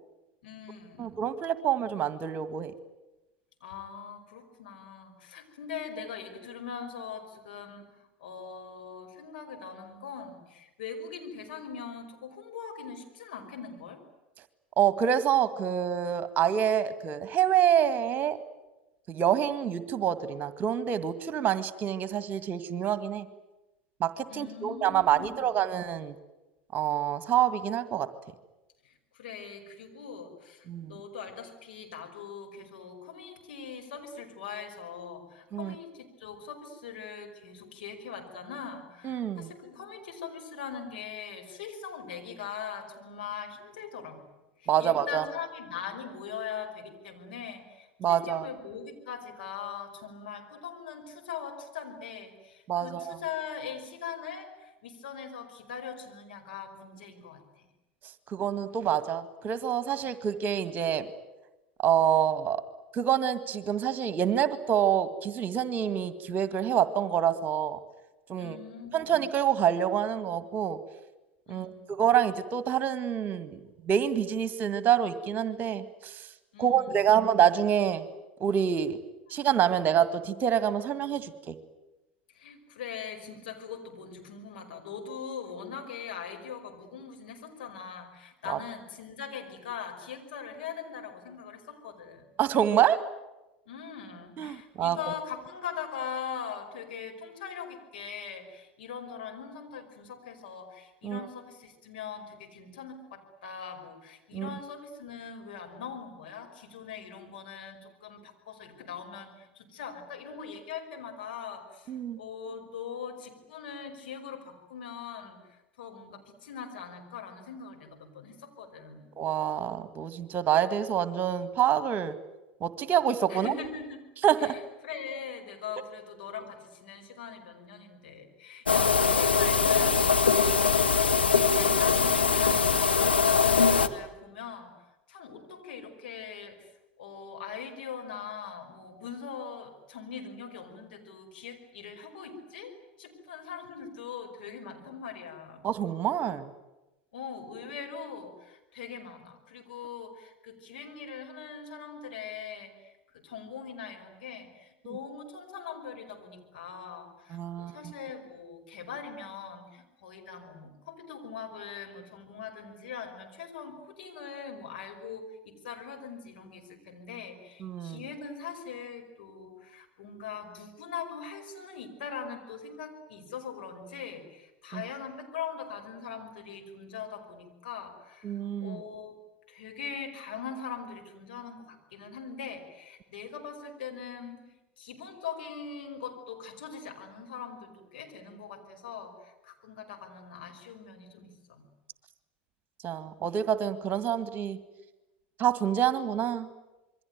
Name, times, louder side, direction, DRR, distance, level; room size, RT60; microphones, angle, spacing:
voice 1, 0.4-1.1 3.6-14.0 24.3-25.7 28.8-44.2 44.6-57.6 68.4-69.0 71.5-71.9 76.5-77.2 82.3-92.3 93.7-119.0 123.3-124.1 124.4-130.1 130.4-132.8 133.1-134.7 135.1-136.7 137.0-145.6 147.1-179.2 179.5-184.4 184.8-191.7, left 7 dB, 65° left, 3 dB, 5.2 m, -41 dB
voice 2, 1.0-2.7 14.8-18.4 19.1-23.3 24.0-26.1 26.7-28.1 30.7-30.9 35.5-35.7 39.0-39.5 44.7-45.3 48.0-48.5 52.7-53.2 58.3-61.1 61.8-62.6 62.9-67.8 68.3-68.6 68.9-70.8 71.5-76.3 76.6-78.1 78.4-79.0 79.3-81.6 88.5-88.6 92.4-93.0 94.4-95.0 101.0-101.2 104.3-104.5 111.9-112.2 119.2-122.1 122.6-123.5 124.2-124.5 145.6-146.5 157.3-157.7 167.6-168.0 174.7-174.8 178.2-178.8 192.8-194.6 195.4-196.5, right 9 dB, 35° right, 13 dB, 1.9 m, -27 dB
sound 1, 128.7-133.9, left 6 dB, 80° left, 1.2 m, -22 dB
27.5 x 23.0 x 9.3 m, 1.0 s
figure-of-eight pair, 75°, 6 cm